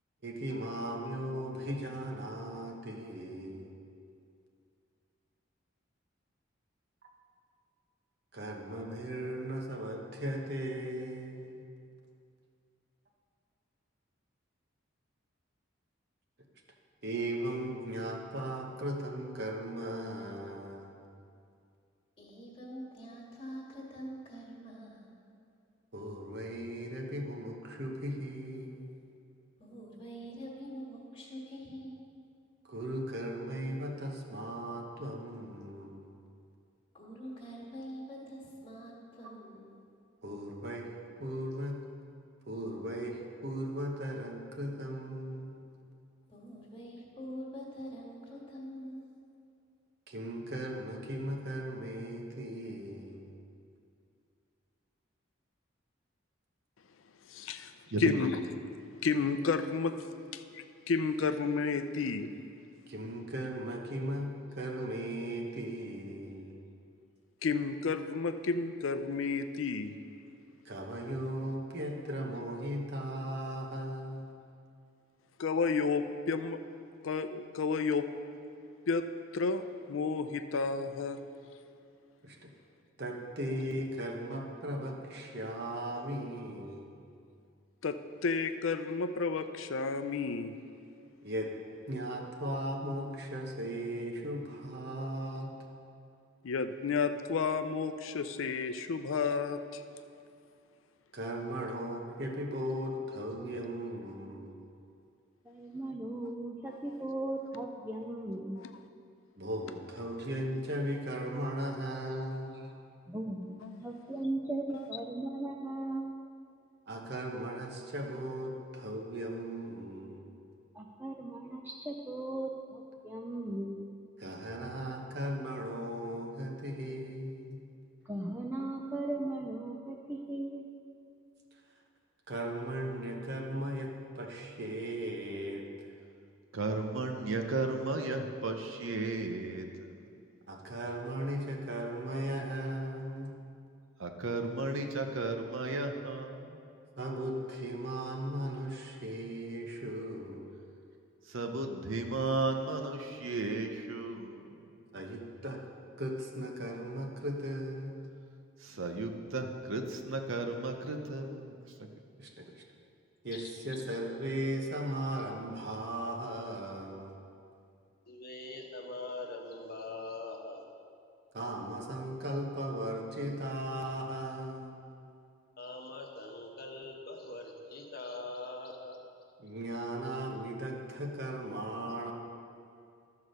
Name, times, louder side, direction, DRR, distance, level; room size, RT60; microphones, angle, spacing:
voice 1, 0.2-3.7 8.3-11.6 17.0-20.9 25.9-28.9 32.6-36.1 40.2-41.8 42.5-45.7 50.1-53.4 62.9-66.6 70.6-74.3 82.2-82.5 83.0-86.9 91.2-91.5 91.9-95.5 101.1-104.5 109.4-112.7 116.9-120.3 124.2-127.6 128.6-128.7 132.3-135.7 140.5-143.4 147.0-150.5 154.9-155.6 156.0-158.1 162.2-162.5 163.2-167.1 171.3-174.8 179.4-182.1, right 1 dB, 55° right, 1 dB, 1.0 m, -37 dB
voice 2, 22.2-25.1 29.6-32.0 36.9-39.8 46.3-49.1, equal, 25° left, -2 dB, 1.8 m, -45 dB
voice 3, 57.3-57.7 58.0-58.3 59.0-59.9 60.3-62.3 67.4-70.0 75.4-76.6 77.0-78.1 78.9-79.0 79.3-79.6 79.9-81.2 87.8-90.5 96.4-99.8 108.6-108.7 113.6-113.8, left 4 dB, 85° left, 9 dB, 0.5 m, -31 dB
voice 4, 57.9-58.3 136.5-140.0 144.0-146.6 151.2-154.6 158.6-161.9, right 2 dB, 85° right, 5 dB, 0.8 m, -34 dB
voice 5, 105.5-108.6 113.1-116.2 120.7-123.9 128.1-130.6, right 2 dB, 10° right, 0 dB, 0.4 m, -37 dB
voice 6, 168.1-170.7 175.6-179.0, left 2 dB, 50° left, 1 dB, 1.0 m, -42 dB
12.5 x 4.8 x 6.5 m, 2.4 s
head